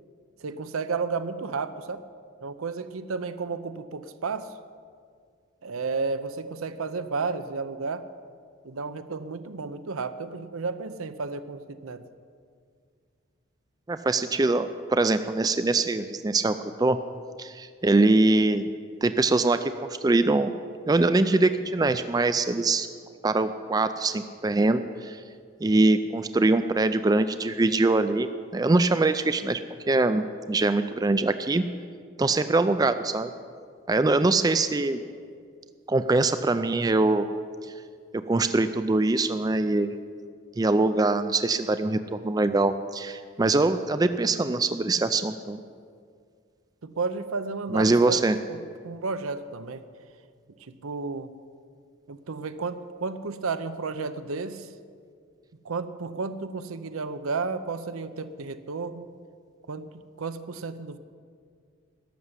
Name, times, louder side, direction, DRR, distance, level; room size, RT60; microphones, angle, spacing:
voice 1, 0.4-2.1 2.4-4.5 5.6-8.1 8.6-12.1 46.8-48.2 48.5-49.8 50.6-51.4 52.1-54.7 55.6-59.1 59.7-61.0, right 4 dB, 85° right, 12 dB, 0.7 m, -32 dB
voice 2, 13.9-17.0 17.4-18.7 19.0-20.5 20.9-22.9 23.2-25.2 25.6-28.3 28.5-29.6 29.9-31.6 32.2-33.3 33.9-35.0 35.9-37.3 38.1-39.9 40.6-45.6 47.7-48.4, right 2 dB, 20° right, 10 dB, 0.3 m, -23 dB
12.5 x 7.0 x 9.6 m, 2.1 s
head